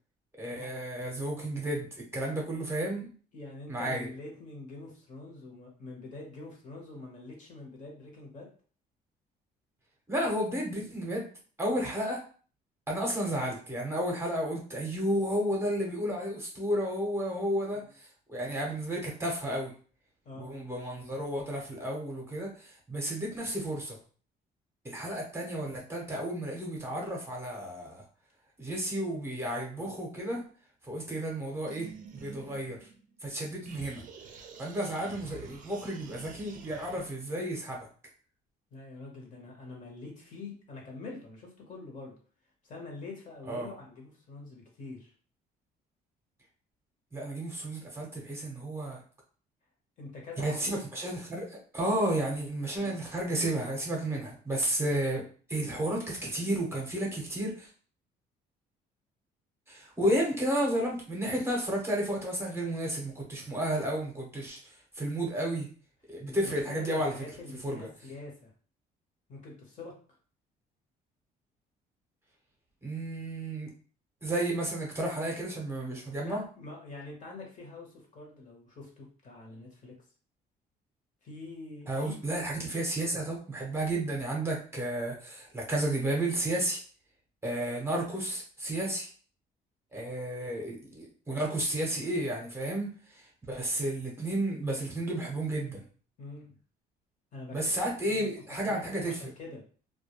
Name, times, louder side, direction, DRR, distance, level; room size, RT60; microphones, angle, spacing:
voice 1, 0.4-3.1 3.7-4.1 10.1-11.2 11.6-12.2 12.9-19.7 20.4-24.0 24.8-28.0 28.6-30.4 30.9-32.9 33.2-34.0 34.6-37.9 43.5-43.7 47.1-49.0 50.4-57.7 59.7-65.7 66.1-67.1 67.6-67.9 72.8-73.7 74.2-76.4 81.9-86.8 87.4-89.1 89.9-95.8 97.5-99.2, right 1 dB, 15° right, -1 dB, 0.7 m, -32 dB
voice 2, 3.3-8.5 17.7-17.9 20.2-20.5 29.3-29.9 38.7-42.1 42.6-45.1 50.0-50.7 52.8-53.0 66.2-68.5 69.3-69.9 76.2-79.9 81.2-82.1 83.6-83.8 96.2-96.6 97.3-98.3 98.6-99.6, left 3 dB, 50° left, 0 dB, 0.9 m, -45 dB
sound 1, 31.7-33.3 33.7-37.1, right 6 dB, 50° right, 0.4 m, -49 dB
2.2 x 2.2 x 2.9 m, 0.41 s
cardioid pair, 110°, 17 cm